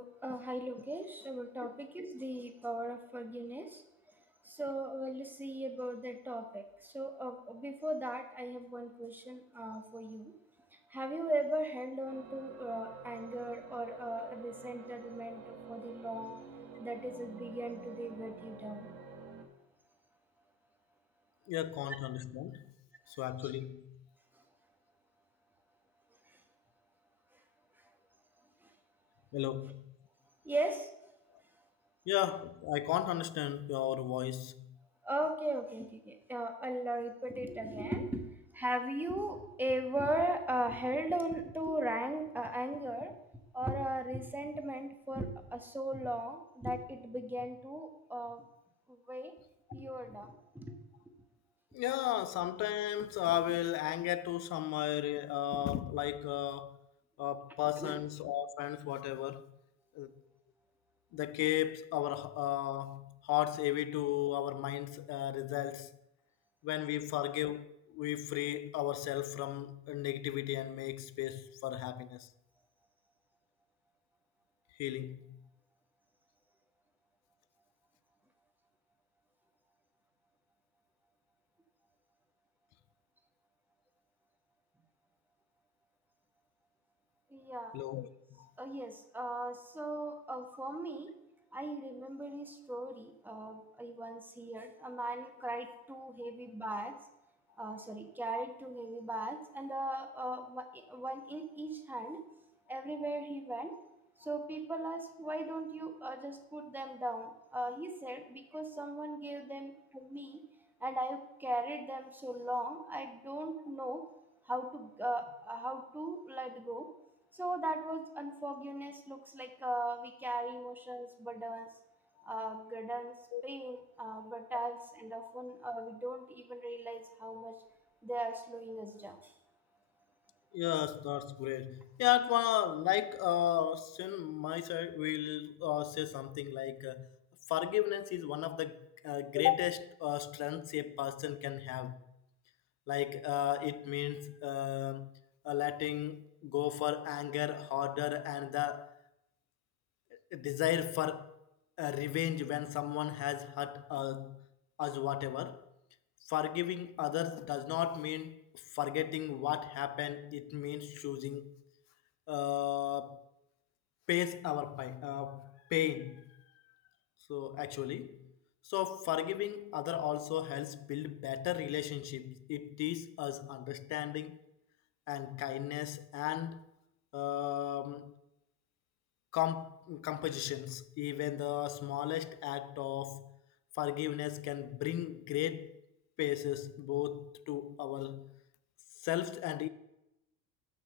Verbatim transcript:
Uh, hi Lokesh, our topic is the power of forgiveness. So we'll see about the topic. So uh, before that, I have one question uh, for you. Have you ever held on to uh, anger or uh, resentment for the long that is it began to the get you down? Yeah, can't understand. So actually, hello. Yes. Yeah, I can't understand your voice. Okay, okay, okay, okay. Uh, I'll uh, repeat it again. Have you ever uh, held on to rank, uh, anger or uh, resentment for uh, so long that it began to uh, weigh you down? Yeah, sometimes I will anger to somewhere uh, like uh, uh, persons or friends, whatever. Uh, the keeps our uh, hearts heavy to our minds uh, results. When we forgive, we free ourselves from negativity and make space for happiness, healing. Yeah, Hello. yes. Uh, yes. Uh, so uh, for me, I remember a story uh, I once heard. A man cried two heavy bags, uh, sorry, carried two heavy bags, and uh, uh, one one in each hand everywhere he went. So people asked, "Why don't you uh, just put them down?" Uh, he said, "Because someone gave them to me, and I have carried them so long. I don't know how to uh, how to let go." So that was unforgiveness. Looks like uh, we carry emotions, burdens, uh, burdens, pain, uh, battles, and often uh, we don't even realize how much they are slowing us down. Yes, that's great. Yeah, it wa- like uh, sin my side will uh, say something like uh, forgiveness is one of the uh, greatest uh, strengths a person can have. Like uh, it means um uh, letting go for anger, harder, and the desire for uh, revenge when someone has hurt uh, us, whatever. Forgiving others does not mean forgetting what happened, it means choosing uh, pace our pi- uh, pain. So actually, so forgiving other also helps build better relationships. It teaches us understanding and kindness and um, com- compositions. Even the smallest act of forgiveness can bring great paces both to our selves and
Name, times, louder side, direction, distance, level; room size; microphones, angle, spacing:
voice 1, 0.0-3.8 4.4-10.3 10.9-16.3 16.8-18.9 23.4-23.5 28.6-28.7 30.4-30.9 35.0-43.2 43.5-48.4 48.9-49.3 49.7-50.8 57.8-58.0 87.3-87.7 88.6-91.1 91.5-96.9 97.6-102.2 102.7-103.7 104.2-110.4 110.8-114.0 114.4-116.9 117.3-121.7 122.3-123.1 123.4-127.5 128.0-129.3, right 1 dB, 5° right, 1.2 m, -38 dB
sound 1, 12.1-19.4, right 6 dB, 55° right, 1.6 m, -49 dB
voice 2, 21.5-22.6 23.2-24.0 29.3-29.9 32.1-34.8 51.7-56.8 57.2-59.4 59.9-60.1 61.1-65.9 66.6-72.3 74.8-75.4 87.7-88.1 96.2-96.3 123.3-123.4 130.5-137.1 137.5-142.0 142.9-145.1 145.4-148.9 150.1-151.3 151.8-154.4 154.8-155.6 156.2-158.4 158.7-161.5 162.3-163.2 164.1-166.2 167.3-168.2 168.6-174.4 175.1-176.6 177.1-178.1 179.3-183.3 183.7-185.8 186.2-188.4 189.0-189.7, left 14 dB, 35° left, 0.6 m, -35 dB
7.4 x 6.2 x 6.4 m
hypercardioid pair, 75°, 45 cm